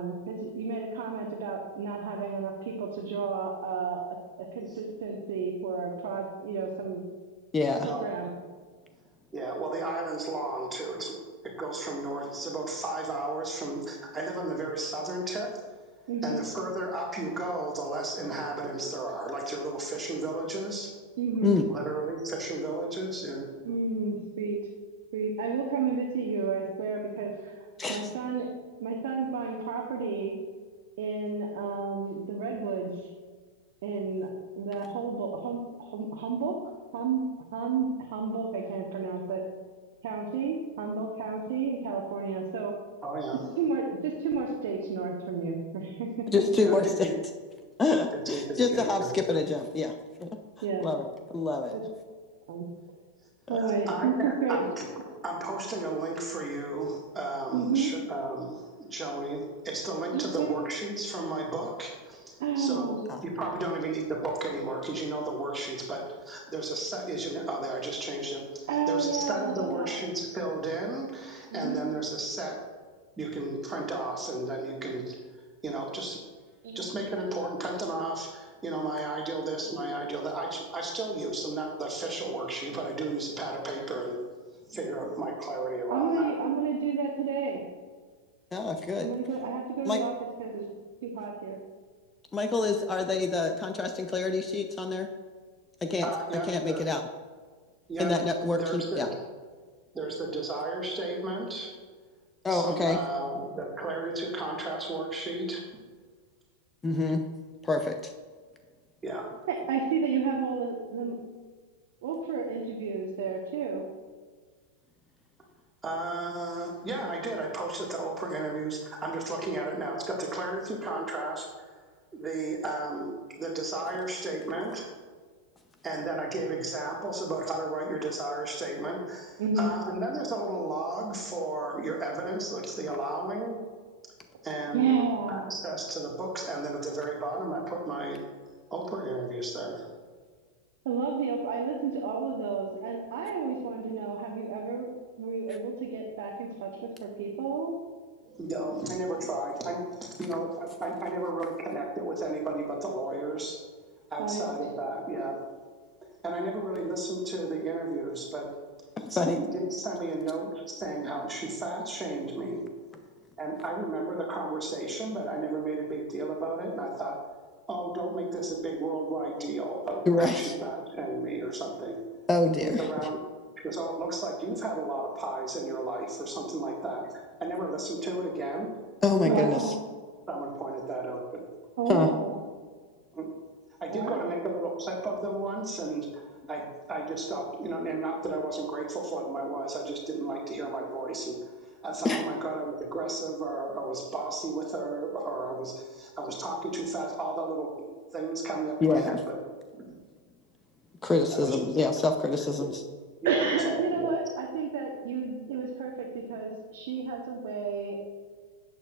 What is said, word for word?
You made a comment about not having enough people to draw uh, a consistency for a pro, you know, some yeah. program. Yeah, well, the island's long too. It's, it goes from north. It's about five hours from. I live on the very southern tip, mm-hmm. and the further up you go, the less inhabitants there are. Like their little fishing villages, mm-hmm. literally fishing villages. Yeah. Mm, sweet, sweet. I will come and visit you, I swear, because my son, my son's buying property in um, the Redwoods, in the Humboldt, hum, hum, Humboldt, hum, hum, Humboldt, I can't pronounce it, County, Humboldt County in California. So oh, yeah. just, two more, just two more states north from you. Just two more states. Just a hop, skip, and a jump. Yeah. yeah. Love it. Love it. Um, so anyway, I'm, I'm, I'm posting a link for you, um, mm-hmm. um, Joni. It's the link to the worksheets from my book. So you probably don't even need the book anymore because you know the worksheets, but there's a set, is you, oh there, I just changed it. There's a set of the worksheets filled in, and then there's a set you can print off, and then you can, you know, just just make it important, print them off, you know, my ideal this, my ideal that. I, I still use them, not the official worksheet, but I do use a pad of paper and figure out my clarity around I'm gonna, that. I'm going to do that today. Oh, good. Go, I have to go to my, the office because it's too hot here. Michael, is are they the contrast and clarity sheets on there? I can't uh, yeah, I can't make it out. Yeah, in that network there's the, yeah. There's the desire statement. Oh, okay. Uh, the clarity to contrast worksheet. Mm-hmm. Perfect. Yeah. I see that you have all the, the Oprah interviews there too. Uh, yeah, I did. I posted the Oprah interviews. I'm just looking at it now. It's got the clarity through contrast, the um, the desire statement, and then I gave examples about how to write your desire statement. Mm-hmm. uh, and then there's a little log for your evidence, like the allowing, and yeah. access to the books. And then at the very bottom, I put my Oprah interviews there. I love the Oprah. I listened to all of those, and I always wanted to know: have you ever were you able to get back in touch with her people? No, I never tried. I, you know, I, I never really connected with anybody but the lawyers outside right. of that. Yeah, and I never really listened to the interviews, but somebody did send me a note saying how she fat shamed me, and I remember the conversation, but I never made a big deal about it. And I thought, oh, don't make this a big worldwide deal. Oh, right. She fat shamed me or something. Oh dear. Around, because oh, it looks like you've had a lot of pies in your life or something like that. I never listened to it again. Oh my goodness. Someone pointed that out. But huh. I did want to make a little clip of them once, and I, I just stopped, you know, and not that I wasn't grateful for them, I was, I just didn't like to hear my voice. And I thought, oh my God, I was aggressive, or I was bossy with her, or I was, I was talking too fast, all the little things coming up. Yeah. My head, but criticism, yeah, self-criticisms. Yeah. You know what? I think that you it was perfect because she has a way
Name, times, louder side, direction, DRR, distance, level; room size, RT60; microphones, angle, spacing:
voice 1, 0.0-4.0 4.4-7.0 7.8-8.3 16.1-16.4 21.2-21.6 23.6-24.6 25.1-27.5 27.9-28.5 28.8-30.3 31.0-33.1 33.8-34.3 34.6-36.6 36.9-37.3 37.5-39.4 40.0-42.8 43.6-46.8 50.6-50.9 51.7-51.8 52.5-52.7 53.5-54.6 57.5-57.9 60.1-60.5 62.4-63.1 68.7-69.9 71.5-71.8 76.6-76.8 85.9-87.6 89.0-90.1 90.4-90.7 91.0-91.6 109.5-111.2 112.0-113.8 129.4-129.7 134.7-135.4 140.8-144.9 145.2-147.8 154.2-154.7 179.2-179.7 181.8-182.4 183.9-184.3 203.2-208.0, right 5 dB, 65° right, 0 dB, 1.1 m, -31 dB
voice 2, 7.5-7.9 21.4-21.7 27.8-28.1 46.3-47.1 47.8-50.3 50.8-51.7 53.5-53.6 63.1-63.2 88.5-89.1 89.8-90.0 92.3-95.1 95.8-96.1 96.5-97.0 98.0-99.1 102.4-103.0 106.8-107.2 107.6-108.1 159.0-159.4 170.1-170.5 172.3-172.9 179.0-179.7 181.9-182.1 192.0-192.2 198.8-199.2 201.0-202.7, left 3 dB, 15° left, 6 dB, 0.7 m, -27 dB
voice 3, 9.3-11.1 11.6-15.6 16.2-20.9 21.7-23.5 43.0-43.4 46.6-47.1 48.3-49.1 53.6-54.9 55.2-63.0 63.2-72.6 73.2-75.1 75.6-76.2 76.7-84.2 84.7-86.3 96.0-96.8 97.9-98.1 98.6-99.1 99.9-101.7 102.5-105.6 109.0-109.2 115.8-121.7 122.1-124.8 125.8-133.6 134.4-134.9 135.3-138.3 138.7-139.9 148.2-153.6 154.1-155.4 156.2-158.5 159.1-160.5 160.7-162.7 163.4-167.2 167.7-172.0 172.6-173.2 173.6-178.7 179.3-179.4 180.3-181.4 183.1-183.3 183.8-199.4 199.7-200.0 201.3-201.6 202.6-202.7 203.2-204.2, right 2 dB, 15° right, -2 dB, 1.9 m, -33 dB
11.0 x 8.5 x 2.5 m, 1.5 s
hypercardioid pair, 95°, 0 cm